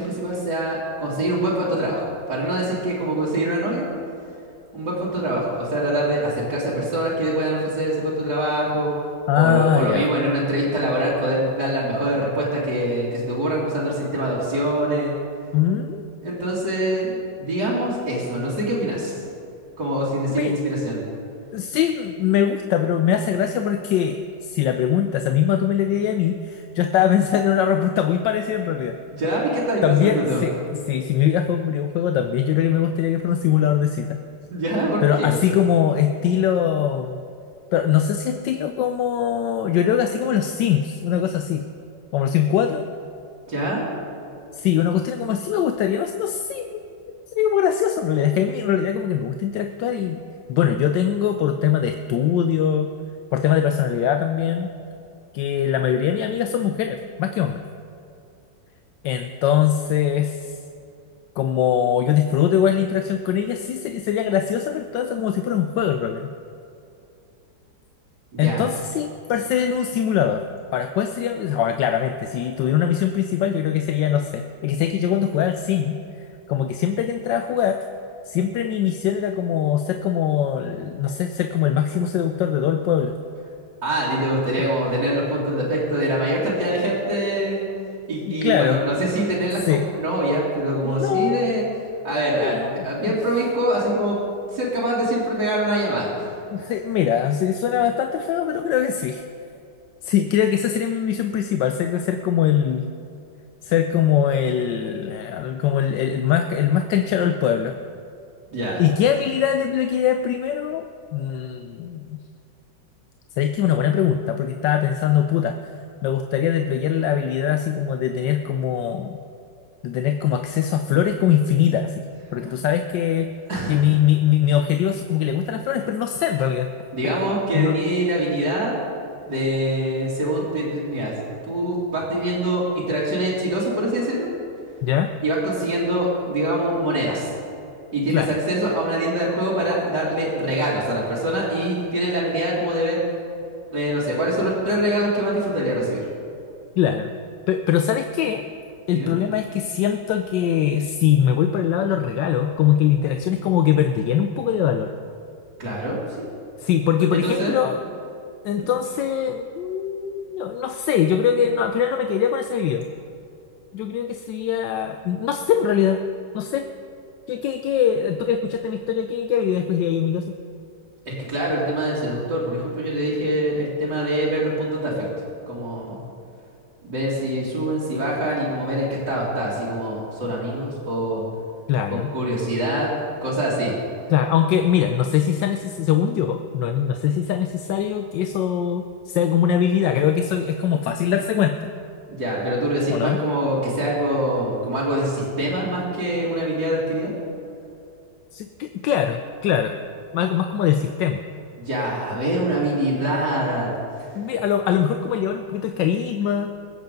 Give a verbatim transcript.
principal sea conseguir un buen puesto de trabajo. Para no decir que es como conseguir una novia, un buen puesto de trabajo. O sea, tratar de acercarse a personas que le puedan ofrecer ese puesto de trabajo. Ah, o, o lo mismo en una entrevista laboral, poder dar las mejores respuestas que, que se te ocurran usando el sistema de opciones. ¿Mm? Entonces, digamos eso. No sé qué opinas, como sin decir inspiración. Sí, me gusta, pero me hace gracia porque si la pregunta esa misma tú me la dirías a mí, yo estaba pensando en una respuesta muy parecida en realidad. ¿Ya? ¿Qué estás también, pensando? Sí, sí, si mi vida fuera un videojuego también yo creo que me gustaría que fuera un simulador de cita. ¿Ya? Pero qué? Así como estilo... Pero no sé si estilo como... Yo creo que así como los Sims, una cosa así. Como los Sims cuatro. ¿Ya? Sí, una cuestión como así me gustaría, no sé, no sé. Sería como gracioso en realidad. Es que a mí en realidad como que me gusta interactuar y... Bueno, yo tengo por temas de estudio, por temas de personalidad también, que la mayoría de mis amigas son mujeres, más que hombres. Entonces, como yo disfruto igual la interacción con ellas, sí sería, sería gracioso ver todo eso como si fuera un juego en realidad. Yeah. Entonces sí, parece en un simulador. Ahora, después sería, ahora claramente, si tuviera una misión principal, yo creo que sería, no sé, es que sé que yo cuando jugaba al Sim, como que siempre que entraba a jugar, siempre mi misión era como ser como, no sé, ser como el máximo seductor de todo el pueblo. Ah, ¿y te gustaría como tener los puntos de efecto de la mayor cantidad de gente? Y, y claro. Bueno, no sé si tenerlas sí. como novia, pero como no. si de... A ver, a ver, bien promiscuo, así como ser capaz de siempre pegar una llamada. Sí, mira, sí, suena bastante feo, pero creo que sí. Sí, creo que esa sería mi misión principal, ser, ser como el... Ser como el... Como el, el, más, el más canchero del pueblo. Yeah. ¿Y qué habilidad desbloquearías primero? Mm. ¿Sabéis que es una buena pregunta? Porque estaba pensando, puta, me gustaría desbloquear la habilidad así como de tener como de tener como acceso a flores como infinitas, así. Porque tú sabes que, que mi, mi, mi, mi objetivo es como que le gustan las flores, pero no sé en realidad. Digamos que tiene la habilidad de, según te, mira, tú vas teniendo interacciones exitosas, por así decirlo, ¿ya? Y vas consiguiendo, digamos, monedas. Y tienes claro. acceso a una tienda del juego para darle regalos a las personas y tienes la habilidad como de ver, eh, no sé, cuáles son los tres regalos que más disfrutaría recibir. Claro, pero, pero ¿sabes qué? El ¿Sí? problema es que siento que si me voy por el lado de los regalos, como que la interacción es como que perderían un poco de valor. Claro, sí. Sí, porque por entonces, ejemplo, entonces, no, no sé, yo creo que no, al final no me quedaría con ese video. Yo creo que sería, no sé en realidad, no sé. ¿Qué, qué, qué, tú que escuchaste mi historia, ¿qué, qué habilidad después de ahí en mi caso? Es que claro, el tema del seductor, por ejemplo, yo te dije el tema de ver los puntos de afecto, como ver si suben, si bajan y como ver en qué estado está, así como son amigos o claro. con curiosidad, cosas así. Claro, aunque mira, no sé si sea necesario, según yo, no, no sé si sea necesario que eso sea como una habilidad, creo que eso es como fácil darse cuenta. Ya, pero tú lo decís más como que sea algo, como algo del sistema más que una habilidad de actividad. Sí, claro, claro, más, más como del sistema. Ya, a ver, una habilidad. A lo, a lo mejor como llevar un poquito de carisma,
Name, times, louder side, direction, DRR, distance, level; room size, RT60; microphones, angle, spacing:
voice 1, 0.0-3.9 4.7-8.9 9.3-15.1 16.2-19.2 19.8-21.0 29.1-30.4 34.5-35.4 43.5-43.9 68.3-68.6 83.8-87.7 88.1-91.6 92.0-94.2 94.5-96.7 108.5-108.8 122.3-122.5 123.5-123.8 126.9-128.8 129.3-131.1 131.5-134.3 135.2-137.3 137.9-143.0 143.7-146.1 148.9-149.1 155.6-156.3 157.2-157.5 171.1-175.0 175.5-176.0 176.8-181.3 181.9-182.9 183.2-183.7 192.1-197.1 201.6-203.7, right 1 dB, 75° right, -8 dB, 3.1 m, -24 dB
voice 2, 9.3-10.1 15.5-16.1 20.3-20.6 21.5-29.0 29.8-30.5 30.9-34.2 35.0-37.2 37.7-41.6 42.1-42.8 44.6-46.7 47.4-50.2 50.5-52.9 53.3-54.7 55.3-57.6 59.0-60.5 61.4-66.3 68.4-70.4 70.7-76.0 76.5-77.8 78.3-83.1 88.3-88.8 89.7-89.9 90.8-91.5 92.4-93.1 96.5-99.2 100.0-102.8 103.6-107.8 108.8-110.8 111.1-112.1 113.4-115.6 116.0-119.2 119.8-121.9 122.3-123.3 123.7-126.7 127.0-127.8 134.8-135.1 138.1-138.4 146.8-147.1 147.5-148.4 148.9-154.9 156.6-157.8 158.4-162.8 163.7-166.0 166.3-166.7 167.3-170.2 181.7-182.1 184.1-191.7 192.9-193.2 198.3-199.7 200.1-201.2 204.1-206.5, left 9 dB, 85° left, 7 dB, 1.3 m, -22 dB
21.0 x 8.0 x 5.2 m, 2.7 s
omnidirectional pair, 1.9 m